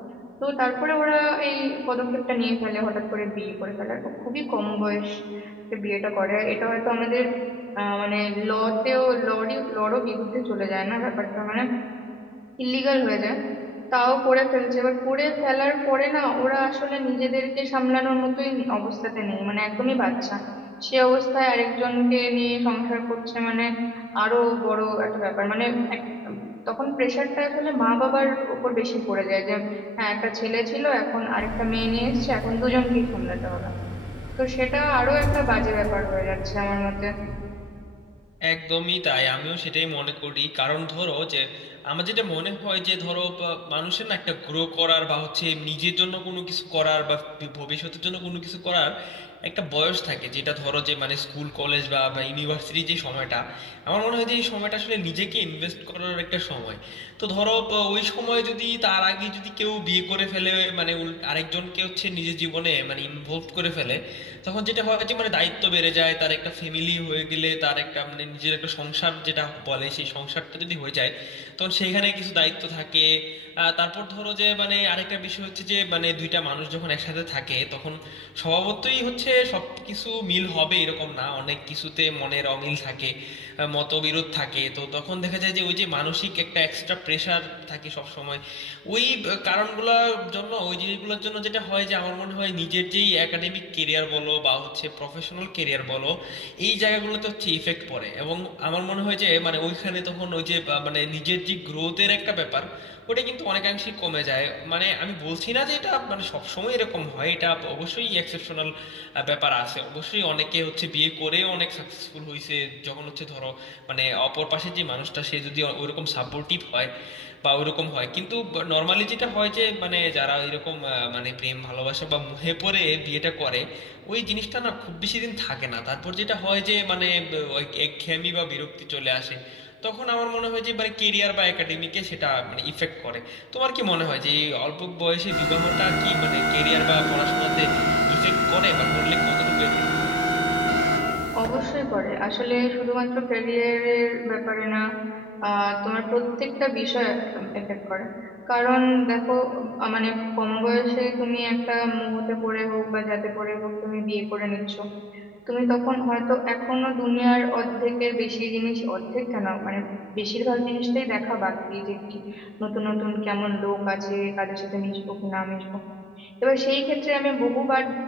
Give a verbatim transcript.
তো তারপরে ওরা এই পদক্ষেপটা নিয়ে ফেলে, হঠাৎ করে বিয়ে করে ফেলে। আর খুবই কম বয়সে বিয়েটা করে। এটা হয়তো আমাদের আহ মানে লতেও লরই লরও বিরুদ্ধে চলে যায় না ব্যাপারটা, মানে ইলিগাল হয়ে যায়। তাও করে ফেলছে। এবার করে ফেলার পরে না ওরা আসলে নিজেদেরকে সামলানোর মতোই অবস্থাতে নেই, মানে একদমই বাচ্চা। সে অবস্থায় আরেকজনকে নিয়ে সংসার করছে, মানে আরো বড় একটা ব্যাপার। মানে এক- তখন প্রেশারটা আসলে মা বাবার উপর বেশি পড়ে যায় যে হ্যাঁ একটা ছেলে ছিল, এখন আরেকটা মেয়ে নিয়ে এসেছে, এখন দুজনকেই সামলাতে হবে। তো সেটা আরো একটা বাজে ব্যাপার হয়ে যাচ্ছে আমার মতে। একদমই তাই, আমিও সেটাই মনে করি। কারণ ধরো যে আমার যেটা মনে হয় যে ধরো বা মানুষের না একটা গ্রো করার বা হচ্ছে নিজের জন্য কোনো কিছু করার বা ভবিষ্যতের জন্য কোনো কিছু করার একটা বয়স থাকে, যেটা ধরো যে মানে স্কুল কলেজ বা বা ইউনিভার্সিটি যে সময়টা, আমার মনে হয় যে এই সময়টা আসলে নিজেকে ইনভেস্ট করার একটা সময়। তো ধরো বা ওই সময় যদি তার আগে যদি কেউ বিয়ে করে ফেলে, মানে উল- আরেকজনকে হচ্ছে নিজের জীবনে মানে ইনভলভ করে ফেলে, তখন যেটা হয় যে মানে দায়িত্ব বেড়ে যায়, তার একটা ফ্যামিলি হয়ে গেলে, তার একটা মানে নিজের একটা সংসার যেটা বলে সেই সংসারটা যদি হয়ে যায়, তখন সেইখানে কিছু দায়িত্ব থাকে। আহ, তারপর ধরো যে মানে আরেকটা বিষয় হচ্ছে যে মানে দুইটা মানুষ যখন একসাথে থাকে তখন স্বভাবতই হচ্ছে সব কিছু মিল হবে এরকম না, অনেক কিছুতে মনের অমিল থাকে, আহ, মতবিরোধ থাকে। তো তখন দেখা যায় যে ওই যে মানসিক একটা এক্সট্রা প্রেশার থাকে সব সময়। ওই কারণগুলোর জন্য, ওই জিনিসগুলোর জন্য যেটা হয় যে আমার মনে হয় নিজের যেই একাডেমিক কেরিয়ার বলো বা হচ্ছে প্রফেশনাল কেরিয়ার বলো, এই জায়গাগুলোতে হচ্ছে ইফেক্ট পড়ে। এবং আমার মনে হয় যে মানে ওইখানে তখন ওই যে বা মানে নিজের যে গ্রোথের একটা ব্যাপার, ওটা কিন্তু অনেকাংশেই কমে যায়। মানে আমি বলছি না যে এটা মানে সবসময় এরকম হয়, এটা অবশ্যই এক্সেপশনাল ব্যাপার আছে। অবশ্যই অনেকে হচ্ছে বিয়ে করে অনেক সাকসেসফুল হয়েছে, যখন হচ্ছে ধরো মানে অপর পাশে যে মানুষটা সে যদি ওইরকম সাপোর্টিভ হয় বা ওইরকম হয়। কিন্তু নর্মালি যেটা হয় যে মানে যারা এরকম মানে প্রেম ভালোবাসা বা মুহে পড়ে বিয়েটা করে, ওই জিনিসটা না খুব বেশি দিন থাকে না। তারপর যেটা হয় যে মানে ওই একঘেয়েমি বা বিরক্তি চলে আসে। তখন আমার মনে হয় যে মানে কেরিয়ার বা একাডেমিকে সেটা মানে ইফেক্ট করে। তোমার কি মনে হয় যে এই অল্প বয়সে বিবাহটা কি মানে কেরিয়ার বা পড়াশোনাতে ইফেক্ট করে, বা করলে কতটুকু এফেক্ট করে? অবশ্যই করে। আসলে শুধুমাত্র ক্যারিয়ারের ব্যাপারে না, আহ তোমার প্রত্যেকটা বিষয় এফেক্ট করে। কারণ দেখো, আহ, মানে কম বয়সে তুমি একটা মুহূর্তে পড়ে হোক বা যাতে পড়ে হোক তুমি বিয়ে করে নিচ্ছ, তুমি তখন হয়তো এখনো দুনিয়ার অর্ধেকের বেশি জিনিস, অর্ধেক কেন মানে বেশিরভাগ জিনিসটাই দেখা বাকি, যে কি নতুন নতুন কেমন লোক আছে, কাদের সাথে মিশবো কি না মিশবো। এবার সেই ক্ষেত্রে আমি বহুবার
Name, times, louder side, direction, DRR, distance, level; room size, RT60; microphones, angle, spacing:
voice 1, 0.4-7.3 7.8-11.7 12.6-13.4 13.9-20.4 20.8-23.7 24.1-26.0 26.2-33.7 34.4-37.2 141.3-154.9 155.5-159.8 160.1-165.6 166.2-167.9, left 1 dB, ahead, 1 dB, 2.3 m, -24 dB
sound 1, 31.4-37.8, equal, 20° right, 3.9 m, -32 dB
voice 2, 38.4-140.2, left 4 dB, 35° left, 8 dB, 1.1 m, -26 dB
sound 2, 135.3-141.5, equal, 65° right, 7.4 m, -22 dB
28.0 x 23.5 x 5.7 m, 2.7 s
head